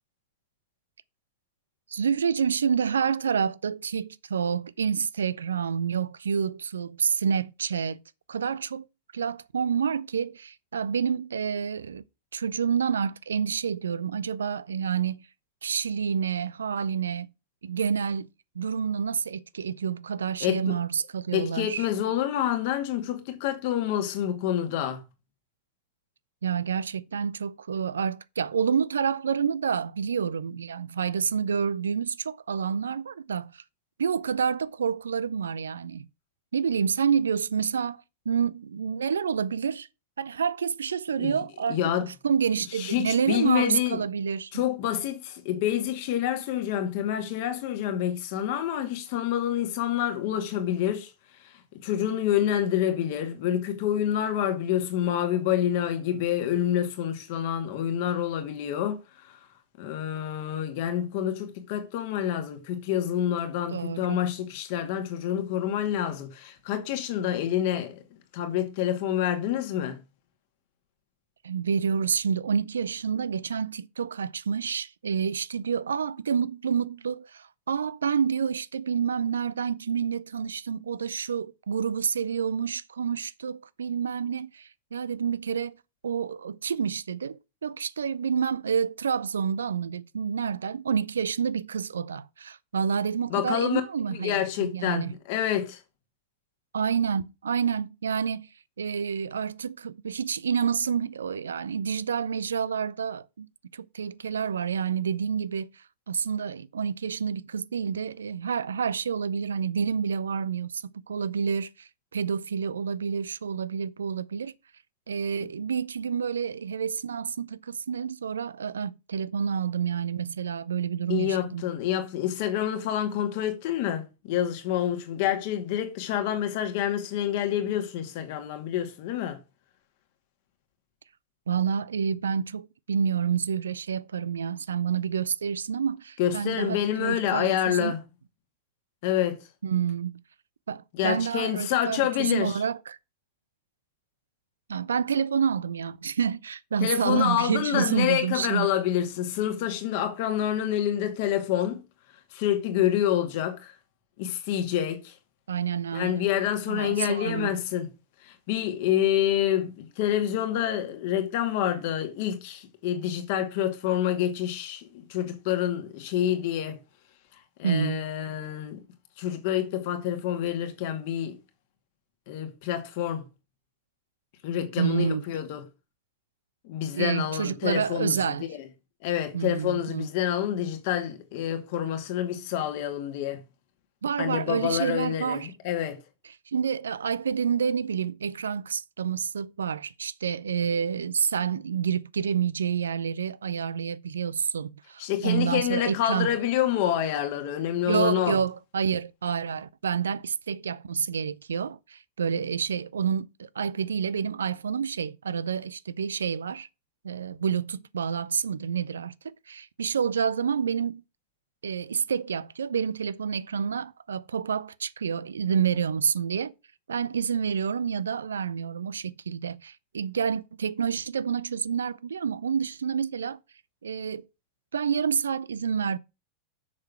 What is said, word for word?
Zühreciğim, şimdi her tarafta TikTok, Instagram, yok YouTube, Snapchat, o kadar çok platform var ki ya benim e, çocuğumdan artık endişe ediyorum. Acaba e, yani kişiliğine, haline, genel durumuna nasıl etki ediyor, bu kadar şeye Et, maruz Etki kalıyorlar. etmez olur mu Handancığım? Çok dikkatli olmalısın bu konuda. Ya gerçekten çok e, artık ya olumlu taraflarını da biliyorum. Yani faydasını gördüğümüz çok alanlar var da bir o kadar da korkularım var yani. Ne bileyim, sen ne diyorsun? Mesela n- neler olabilir? Hani herkes bir şey söylüyor, artık Ya ufkum genişledi. hiç Nelere maruz bilmediğin kalabilir? çok basit, e, basic şeyler söyleyeceğim, temel şeyler söyleyeceğim belki sana ama hiç tanımadığın insanlar ulaşabilir. Çocuğunu yönlendirebilir. Böyle kötü oyunlar var biliyorsun, Mavi Balina gibi ölümle sonuçlanan oyunlar olabiliyor. Ee, Yani bu konuda çok dikkatli olman lazım. Kötü yazılımlardan, kötü Doğru. amaçlı kişilerden çocuğunu koruman lazım. Kaç yaşında eline tablet, telefon verdiniz mi? Veriyoruz, şimdi on iki yaşında, geçen TikTok açmış. Ee, işte diyor, aa bir de mutlu mutlu, aa ben diyor işte bilmem nereden kiminle tanıştım, o da şu grubu seviyormuş, konuştuk bilmem ne. Ya dedim bir kere, o kimmiş dedim. Yok işte bilmem e, Trabzon'dan mı dedim, nereden? on iki yaşında bir kız o da. Vallahi dedim, o kadar Bakalım emin öyle mi olma hayatım gerçekten? yani. Evet. Aynen, aynen. Yani e, artık hiç inanasım o yani, dijital mecralarda çok tehlikeler var. Yani dediğin gibi aslında on iki yaşında bir kız değil de e, her her şey olabilir. Hani dilim bile varmıyor, sapık olabilir, pedofili olabilir, şu olabilir, bu olabilir. E, Bir iki gün böyle hevesini alsın, takılsın dedim. Sonra ı-ı, telefonu aldım yani, mesela böyle bir durum İyi yaşadım. yaptın, iyi yaptın. Instagram'ını falan kontrol ettin mi? Yazışma olmuş mu? Gerçi direkt dışarıdan mesaj gelmesini engelleyebiliyorsun Instagram'dan, biliyorsun değil mi? Valla e, ben çok bilmiyorum Zühre, şey yaparım ya, sen bana bir gösterirsin ama ben Gösteririm, daha benim öyle ayarlı. privatize Evet. hmm, ben ben Gerçi daha kendisi privatize açabilir. olarak, ha, ben telefonu aldım ya. Daha Telefonu sağlam bir aldın da çözüm nereye buldum kadar şimdi. alabilirsin? Sınıfta şimdi akranlarının elinde telefon. Sürekli görüyor olacak. İsteyecek. Aynen Yani bir ha. yerden sonra Ha, sorma. engelleyemezsin. Bir e, televizyonda reklam vardı. İlk e, dijital platforma geçiş çocukların şeyi diye. E, Hmm. Çocuklara ilk defa telefon verilirken bir e, platform reklamını Hmm. yapıyordu. Bizden E, alın çocuklara telefonunuzu özel. diye. Evet, Hmm. telefonunuzu bizden alın, dijital e, korumasını biz sağlayalım diye. Var var, Anne öyle babalara şeyler öneri. var. Evet. Şimdi e, iPad'inde ne bileyim ekran kısıtlaması var. İşte e, sen girip giremeyeceği yerleri ayarlayabiliyorsun. İşte kendi Ondan sonra kendine ekran, kaldırabiliyor mu o ayarları? Önemli olan yok o. yok, hayır hayır hayır, benden istek yapması gerekiyor. Böyle e, şey, onun iPad'iyle benim iPhone'um şey, arada işte bir şey var. E, Bluetooth bağlantısı mıdır nedir artık? Bir şey olacağı zaman benim e, istek yap diyor. Benim telefonun ekranına e, pop-up çıkıyor, izin veriyor musun diye. Ben izin veriyorum ya da vermiyorum, o şekilde. E, Yani teknoloji de buna çözümler buluyor ama onun dışında mesela e, ben yarım saat izin verdim.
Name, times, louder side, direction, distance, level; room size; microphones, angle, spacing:
voice 1, 1.9-8.0 8.3-8.9 9.1-12.0 12.3-15.3 15.6-17.3 17.6-18.3 18.6-21.9 26.4-33.6 34.0-36.1 36.5-39.9 40.2-44.5 63.7-64.2 71.4-85.8 86.0-95.1 96.7-98.5 98.8-105.7 106.1-114.6 115.1-121.7 131.5-137.9 139.6-140.2 140.7-143.0 144.7-148.7 155.5-156.3 156.7-157.5 167.6-168.1 174.8-175.2 176.9-178.5 179.3-180.1 184.0-185.5 186.5-196.3 197.9-206.7 207.0-211.0 211.6-216.5 216.9-223.4 223.8-224.2 224.7-226.0, right 7 dB, 70° right, 0.5 m, -28 dB
voice 2, 20.4-20.7 21.3-25.0 41.2-41.4 41.7-42.1 42.8-44.0 44.5-51.1 51.7-59.0 59.8-67.9 68.3-70.0 93.3-93.8 94.1-95.8 121.1-129.4 136.2-138.0 139.0-139.4 140.9-142.5 146.8-151.8 152.3-153.7 154.2-155.1 155.9-157.9 158.3-166.8 167.6-168.8 169.2-171.4 172.3-173.2 174.4-175.6 176.6-178.7 179.0-183.4 184.2-186.0 195.0-198.4, left 11 dB, 50° left, 2.2 m, -27 dB
7.4 x 6.6 x 6.0 m
figure-of-eight pair, 90°, 0 cm